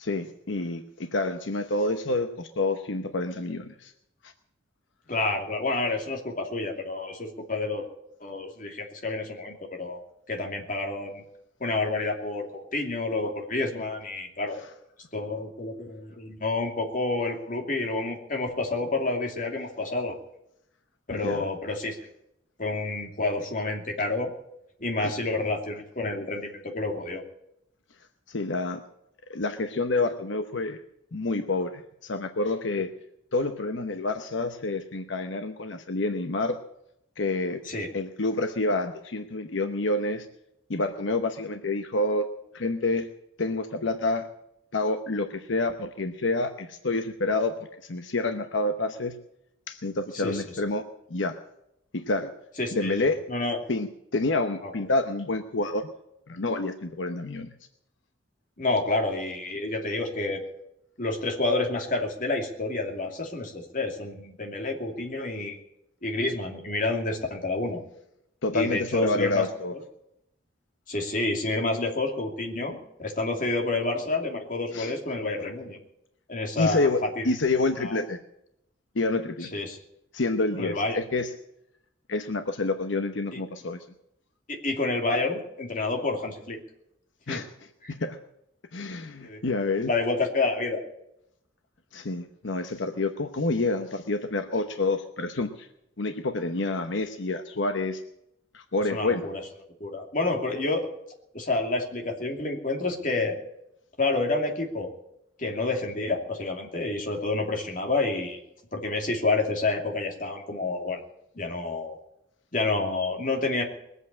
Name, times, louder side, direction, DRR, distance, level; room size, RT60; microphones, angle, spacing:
voice 1, 0.0-3.9 4.2-4.3 14.6-14.7 21.1-21.4 25.0-25.1 28.3-28.8 29.3-30.8 31.1-32.9 33.3-36.6 37.2-37.6 37.9-40.3 40.7-42.3 42.5-43.1 43.4-44.3 44.7-49.2 49.7-50.8 51.1-51.4 51.9-52.3 52.7-53.2 53.7-53.9 54.1-55.9 56.3-57.5 68.4-69.7 74.7-74.9 76.6-78.2 78.9-79.5 80.1-81.3 82.1-83.8 87.3-87.5 87.9-88.2 88.7-89.9 91.9-95.7 96.0-98.0 98.5-99.3, left 2 dB, 80° left, 7 dB, 0.9 m, -28 dB
voice 2, 5.1-7.8 8.2-10.0 10.3-11.2 11.6-14.6 15.1-20.2 21.1-22.1 22.6-24.3 24.8-27.2 37.6-37.9 50.1-50.4 52.6-53.6 54.6-54.7 58.6-60.4 61.0-65.6 66.0-67.8 68.5-69.5 69.7-69.8 70.9-75.8 76.3-77.3 77.8-78.0 79.5-79.8 80.6-81.0 83.3-83.4 84.5-86.6 87.3-87.4 87.8-87.9 89.2-89.4 89.8-90.8 98.9-99.4 99.8-100.9 101.3-103.4 104.0-104.9 105.4-108.4 108.7-111.0 111.3-112.0 112.5-113.6, left 2 dB, 45° left, 2 dB, 2.8 m, -29 dB
21.0 x 8.3 x 8.4 m, 0.81 s
head